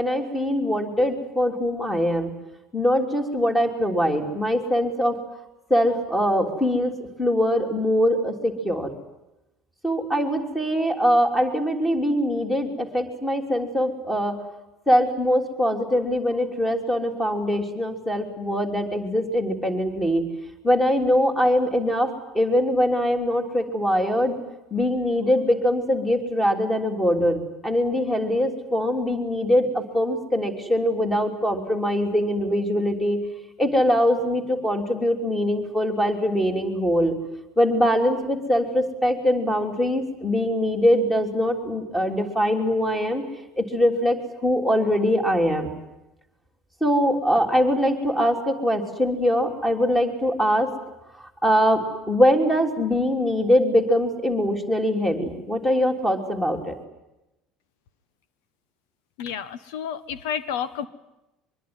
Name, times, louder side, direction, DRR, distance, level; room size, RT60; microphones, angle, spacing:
voice 1, 0.0-2.3 2.7-5.2 5.7-9.0 9.8-14.4 14.9-20.2 20.6-24.3 24.7-33.2 33.6-37.2 37.6-43.2 43.6-45.7 46.8-50.7 51.4-56.7, equal, 5° left, 5 dB, 3.3 m, -22 dB
voice 2, 59.2-60.9, left 8 dB, 85° left, 15 dB, 1.4 m, -30 dB
24.0 x 23.5 x 9.7 m, 0.94 s
cardioid pair, 170°, 0 cm